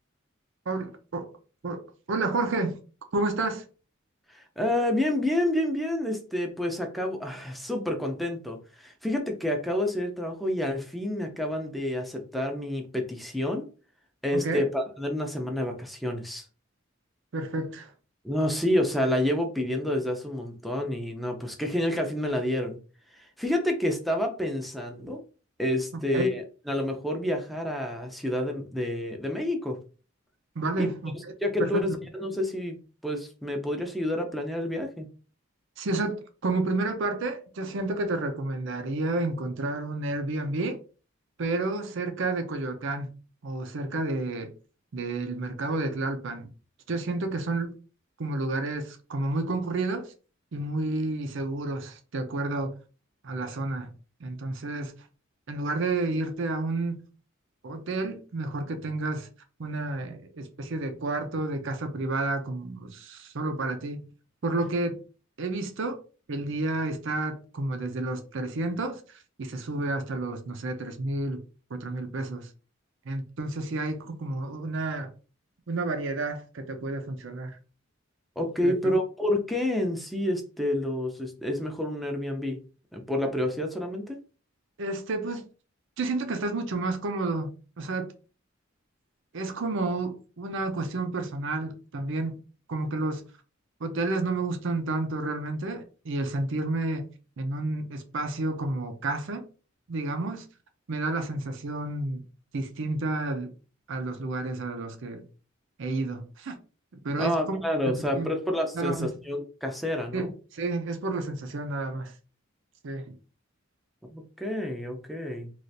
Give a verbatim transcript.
Hol- ho- ho- Hola Jorge, ¿cómo estás? Ah, bien, bien, bien, bien. Este, pues acabo, ah, súper contento. Fíjate que acabo de hacer el trabajo y al fin me acaban de aceptar mi petición, Ok, este, para tener una semana de vacaciones. perfecto. No, sí, o sea, la llevo pidiendo desde hace un montón y no, pues qué genial que al fin me la dieron. Fíjate que estaba pensando, Ok, este, a lo mejor viajar a Ciudad de, de de México. Y vale, ok, pues, ya que tú eres perfecto. allá, no sé si pues me podrías ayudar a planear el viaje. Si eso, como primera parte, yo siento que te recomendaría encontrar un Airbnb, pero cerca de Coyoacán o cerca de, del mercado de Tlalpan. Yo siento que son como lugares como muy concurridos y muy seguros, de acuerdo a la zona. Entonces, en lugar de irte a un hotel, mejor que tengas una especie de cuarto, de casa privada como solo para ti. Por lo que he visto, el día está como desde los trescientos y se sube hasta los, no sé, tres mil, cuatro mil pesos. Entonces sí hay co- como una, una variedad que te puede funcionar. Ok, Pero pero ¿por qué en sí este, los, este, es mejor un Airbnb? ¿Por la privacidad solamente? este, pues yo siento que estás mucho más cómodo. O sea, es como una cuestión personal también, como que los hoteles no me gustan tanto realmente y el sentirme en un espacio como casa, digamos, me da la sensación distinta al- a los lugares a los que he ido. Pero es Ah, como claro, o sea, pero es por la nada más. sensación casera, Sí, ¿no? sí, es por la sensación nada más. Sí. Ok, ok.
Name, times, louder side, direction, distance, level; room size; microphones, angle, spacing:
voice 1, 0.7-1.3 1.6-1.8 2.1-2.8 3.1-3.6 14.3-14.6 17.3-17.9 26.1-26.4 30.6-31.3 31.6-31.9 35.8-40.8 41.4-43.1 43.4-44.5 44.9-46.5 46.9-47.8 48.2-50.1 50.5-52.7 53.2-53.9 54.2-54.9 55.5-57.1 57.6-59.3 59.6-64.1 64.4-65.0 65.4-66.0 66.3-71.4 71.7-72.5 73.1-75.1 75.7-77.6 78.6-78.9 84.8-85.5 86.0-88.1 89.3-92.4 92.7-93.2 93.8-99.5 99.9-100.5 100.9-102.2 102.5-103.5 103.9-105.2 105.8-106.6 106.9-108.3 108.7-109.2 110.1-112.1 112.8-113.2, right 2 dB, 65° right, 0.6 m, -30 dB
voice 2, 4.3-13.7 14.2-16.4 18.2-22.8 23.2-25.2 25.6-29.8 30.8-30.9 31.4-32.8 33.0-35.1 78.4-82.6 82.9-84.2 107.2-110.3 114.1-115.5, left 1 dB, ahead, 0.5 m, -29 dB
3.2 x 2.4 x 2.6 m
head